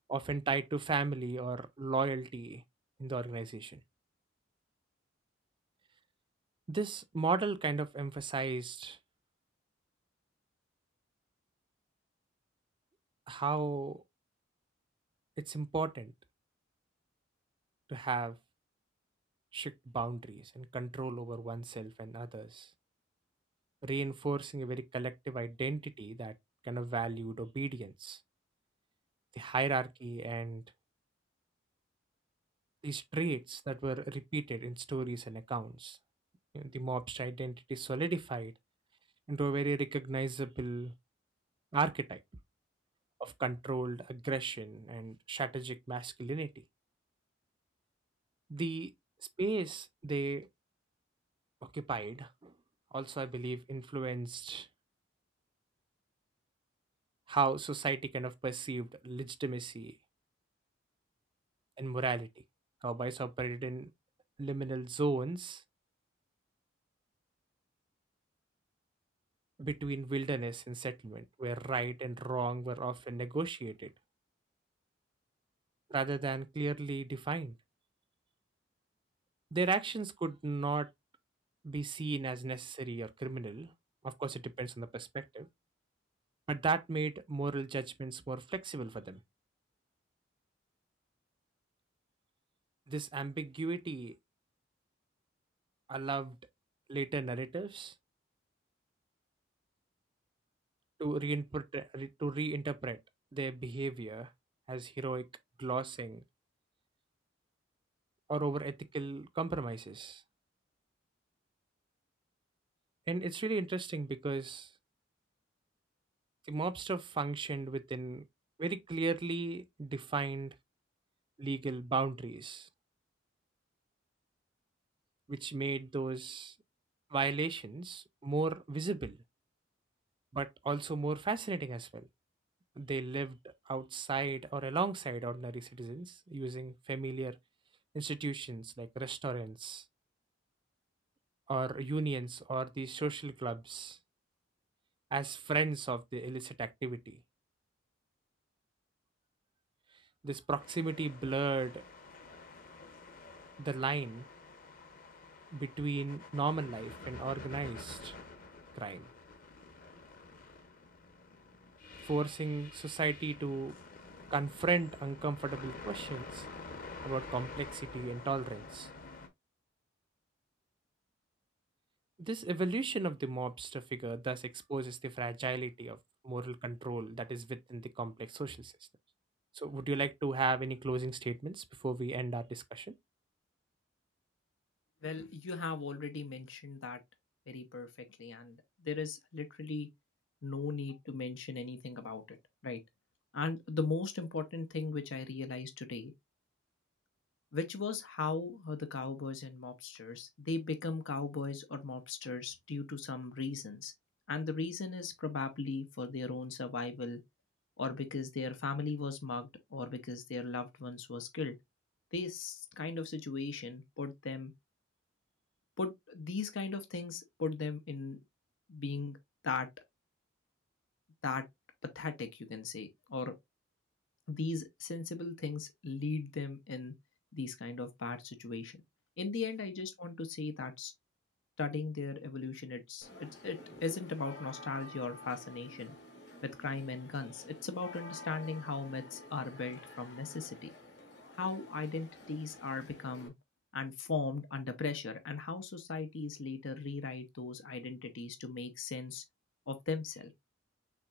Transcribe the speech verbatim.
often tied to family or loyalty in the organization. This model kind of emphasized how it's important to have strict boundaries and control over oneself and others, reinforcing a very collective identity that kind of valued obedience. The hierarchy and these traits that were repeated in stories and accounts. You know, the mob's identity solidified into a very recognizable archetype of controlled aggression and strategic masculinity. The space they occupied also, I believe, influenced how society kind of perceived legitimacy and morality. Cowboys operated in liminal zones between wilderness and settlement, where right and wrong were often negotiated rather than clearly defined. Their actions could not be seen as necessary or criminal. Of course, it depends on the perspective, but that made moral judgments more flexible for them. This ambiguity allowed later narratives to reinterpret, to reinterpret their behavior as heroic glossing or over ethical compromises. And it's really interesting because the mob stuff functioned within very clearly defined legal boundaries, which made those violations more visible but also more fascinating as well. They lived outside or alongside ordinary citizens using familiar institutions like restaurants or unions or the social clubs as friends of the illicit activity. This proximity blurred the line between normal life and organized crime, forcing society to confront uncomfortable questions about complexity and tolerance. This evolution of the mobster figure thus exposes the fragility of moral control that is within the complex social systems. So, would you like to have any closing statements before we end our discussion? Well, you have already mentioned that very perfectly, and there is literally no need to mention anything about it, right? And the most important thing which I realized today, which was how uh, the cowboys and mobsters they become cowboys or mobsters due to some reasons, and the reason is probably for their own survival, or because their family was mugged, or because their loved ones was killed. This kind of situation put them put these kind of things put them in being that that pathetic, you can say, or these sensible things lead them in these kind of bad situation. In the end, I just want to say that studying their evolution, it's, it's it isn't about nostalgia or fascination with crime and guns. It's about understanding how myths are built from necessity, how identities are become and formed under pressure, and how societies later rewrite those identities to make sense of themselves.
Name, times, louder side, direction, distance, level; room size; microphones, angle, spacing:
voice 1, 0.1-2.6 3.0-3.8 6.7-9.0 13.3-14.0 15.5-16.1 17.9-18.4 19.5-22.7 23.8-26.3 26.6-28.2 29.3-30.6 32.8-36.0 36.5-38.5 39.3-40.9 41.7-42.2 43.2-46.5 48.5-48.9 49.4-50.5 51.7-52.5 52.9-54.7 57.3-59.9 61.8-62.3 62.8-63.9 64.4-65.6 69.6-73.9 75.9-77.6 79.5-80.9 81.6-83.7 84.0-85.5 86.5-89.2 92.9-94.2 95.9-96.4 96.9-97.9 101.0-103.0 103.3-104.3 104.7-105.3 105.6-106.2 108.3-110.2 113.1-114.7 116.5-118.3 118.6-120.5 121.4-122.7 125.3-126.5 127.1-129.2 130.3-132.0 132.8-133.4 133.7-137.4 137.9-139.8 141.5-144.0 145.1-147.2 150.2-151.8 153.6-154.3 155.5-158.1 158.7-159.0 162.0-163.7 164.3-166.5 167.0-168.9 172.2-176.0 176.2-178.7 179.5-183.0, right 3 dB, 25° right, 0.4 m, -36 dB
sound 1, 150.6-169.3, left 3 dB, 45° left, 1.0 m, -49 dB
voice 2, 185.0-187.0 187.5-187.9 188.2-189.9 190.4-192.4 192.6-192.8 193.3-196.1 197.5-203.9 204.3-207.2 207.8-211.5 212.1-214.5 215.8-218.2 218.7-219.2 219.4-219.7 221.2-221.4 221.9-223.3 224.3-226.9 227.3-228.8 229.2-230.9 231.6-235.9 236.4-240.7 241.3-243.3 243.7-249.2 249.7-250.3, left 4 dB, 90° left, 0.8 m, -38 dB
sound 2, 233.0-243.3, left 1 dB, 65° left, 1.5 m, -51 dB
5.9 x 3.5 x 2.4 m
head